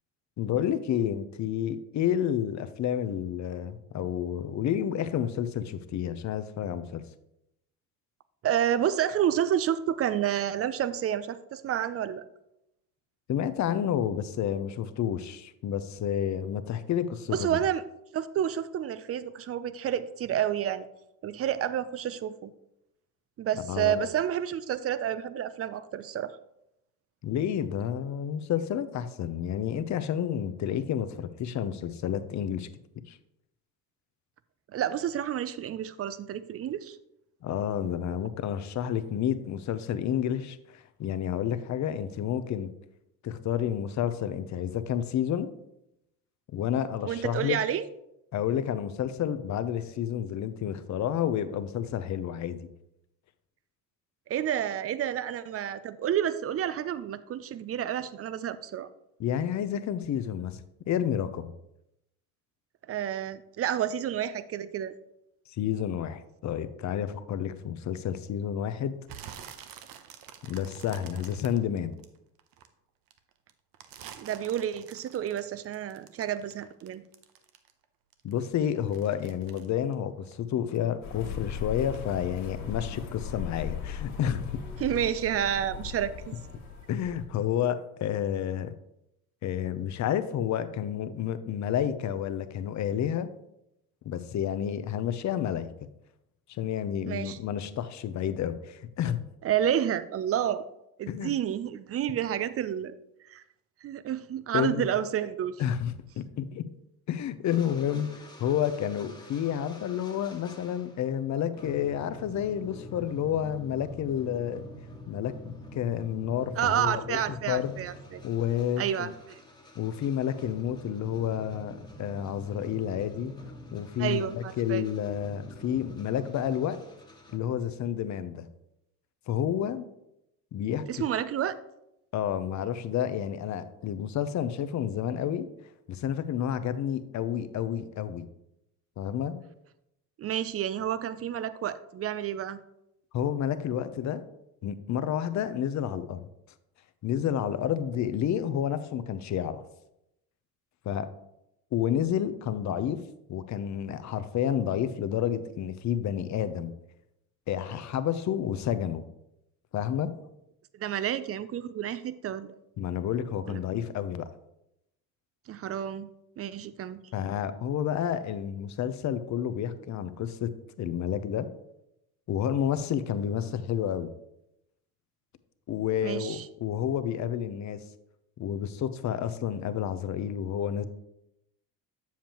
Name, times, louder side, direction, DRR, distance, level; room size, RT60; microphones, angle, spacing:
voice 1, 0.4-7.0 13.3-17.5 23.7-24.0 27.2-32.7 33.1-33.2 37.4-42.7 43.2-45.5 46.5-47.6 48.3-52.7 59.2-60.6 60.9-61.5 65.5-68.9 70.4-71.9 78.2-84.6 86.9-88.7 89.4-93.3 94.1-95.7 96.5-99.2 101.1-101.3 104.5-104.9 105.6-106.6 107.1-108.1 108.4-114.7 115.1-117.2 117.5-117.7 118.2-119.1 119.8-123.3 123.7-126.8 127.3-128.5 129.3-129.8 130.5-131.0 132.1-135.5 135.9-138.3 139.0-139.4 143.1-144.2 144.6-146.2 147.0-149.6 150.9-151.1 151.7-153.0 153.3-156.7 157.5-159.0 159.7-160.1 162.8-164.3 167.1-170.5 170.8-171.5 172.3-174.1 175.7-177.8 178.4-180.9, left 9 dB, 45° left, 13 dB, 0.6 m, -30 dB
voice 2, 8.4-12.3 17.3-17.8 18.1-20.9 21.2-22.5 23.4-26.4 34.7-37.0 47.0-47.9 54.3-58.9 62.9-64.9 74.2-77.0 84.8-86.4 97.1-97.4 99.4-100.7 101.0-103.0 103.2-103.4 103.8-105.6 116.6-118.2 118.8-119.4 124.0-124.8 130.9-131.5 140.2-142.6 160.7-162.6 163.5-163.6 165.5-166.1 166.4-167.0 176.0-176.5, right 10 dB, 35° right, 15 dB, 0.5 m, -30 dB
sound 1, 69.1-72.7 73.1-77.8 78.1-80.8 81.1-81.5 81.9-82.0, right 9 dB, 55° right, 0.8 m, -48 dB
sound 2, 81.0-87.2, left 7 dB, 75° left, 1.6 m, -38 dB
sound 3, 107.4-111.2 111.5-127.4, left 1 dB, 10° left, 1.4 m, -47 dB
7.3 x 7.2 x 2.9 m, 0.84 s
hypercardioid pair, 70°, 41 cm